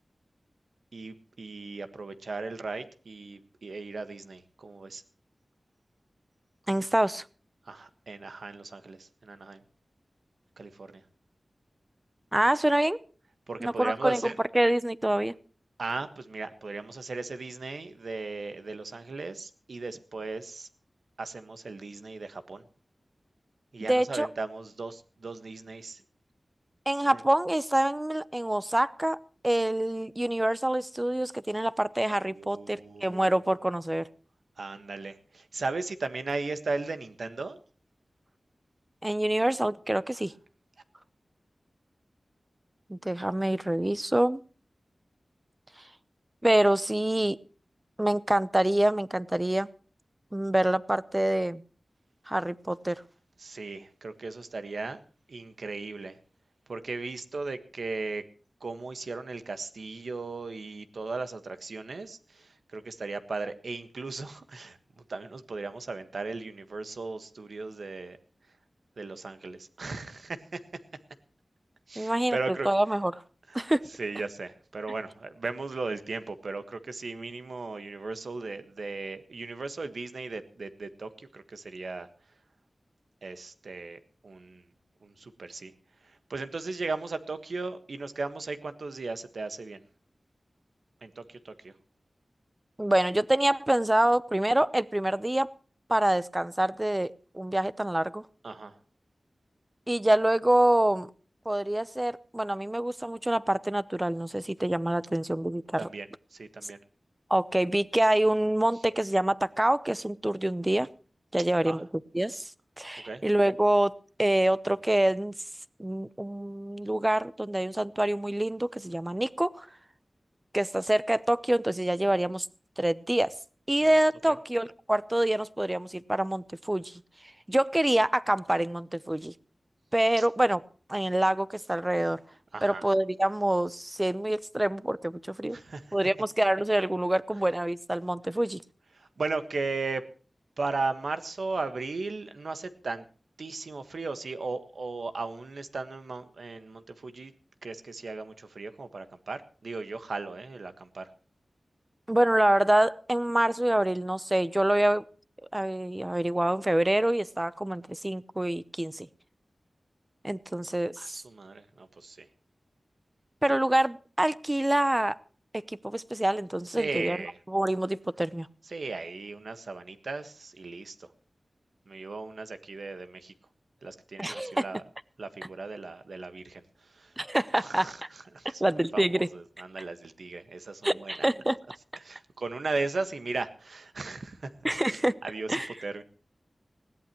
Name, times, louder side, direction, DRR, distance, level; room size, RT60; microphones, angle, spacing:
voice 1, 0.9-5.0 7.7-9.6 10.6-11.0 13.5-14.3 15.8-20.7 21.2-22.6 23.7-26.0 27.1-27.2 32.3-33.3 34.6-37.6 53.4-55.0 55.3-56.2 56.7-58.2 58.6-68.2 69.0-70.6 71.9-72.7 73.5-73.6 74.0-82.1 83.2-84.6 85.0-85.7 86.3-89.8 91.0-91.7 98.4-98.8 105.8-106.8 111.6-111.8 113.0-113.2 123.8-123.9 130.2-130.3 132.5-132.8 135.5-135.8 138.9-140.0 140.6-143.0 143.4-147.3 147.6-151.1 161.0-162.3 166.8-167.4 168.7-171.1 171.9-173.3 173.8-174.8 175.2-176.6 176.9-177.1 177.6-181.3 182.0-186.0, right 3 dB, 85° right, 9 dB, 1.5 m, -37 dB
voice 2, 6.7-7.2 12.3-13.0 13.6-15.3 23.8-24.3 26.9-29.2 29.4-34.1 39.0-40.3 42.9-44.4 46.4-47.4 48.0-49.7 50.3-51.6 52.3-53.0 72.0-73.1 73.5-73.8 92.8-95.5 95.9-98.2 99.9-101.1 101.5-105.9 107.3-110.9 111.3-111.9 112.1-112.5 112.8-113.9 114.2-115.3 115.8-119.7 120.5-122.5 122.8-123.3 123.7-126.9 127.5-129.3 129.9-130.6 130.9-132.2 132.6-135.6 135.9-138.6 152.1-155.0 155.5-159.1 160.2-161.1 163.4-165.2 165.5-167.2 167.5-168.5 174.2-174.6 177.2-177.9 178.6-179.3 180.8-181.6 184.6-185.1 185.5-185.7, right 1 dB, 20° right, 17 dB, 0.7 m, -26 dB
20.5 x 17.0 x 3.0 m, 0.40 s
wide cardioid pair, 85°, 0 cm